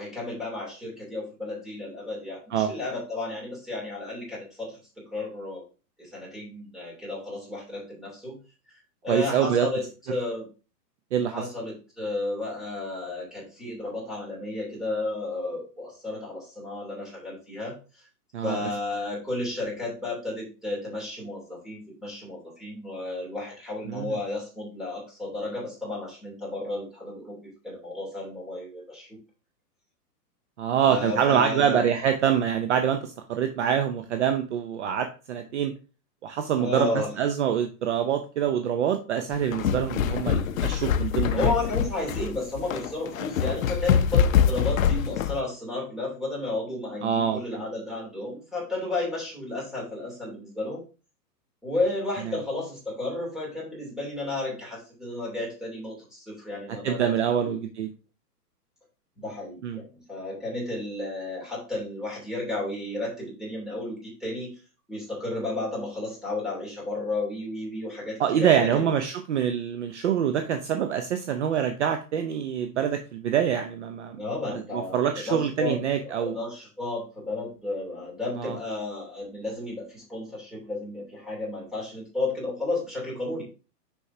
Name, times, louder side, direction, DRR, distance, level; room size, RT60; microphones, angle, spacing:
voice 1, 0.0-4.8 5.1-5.6 6.0-8.4 9.0-10.5 11.2-18.0 18.4-27.4 27.6-29.1 30.8-31.8 36.6-37.1 41.3-50.8 51.6-57.6 59.2-64.6 64.9-68.9 74.1-83.4, left 2 dB, ahead, -5 dB, 2.8 m, -33 dB
voice 2, 9.1-9.7 11.1-11.5 18.3-18.6 23.9-24.2 30.6-35.7 36.2-36.9 37.2-41.5 47.0-47.6 56.8-57.9 59.6-59.8 68.2-74.2 74.5-76.4 78.4-78.6, right 8 dB, 45° right, 7 dB, 0.7 m, -25 dB
sound 1, 39.3-45.4, left 8 dB, 55° left, 0.7 m, -24 dB
6.7 x 6.2 x 2.7 m, 0.34 s
hypercardioid pair, 160°, 49 cm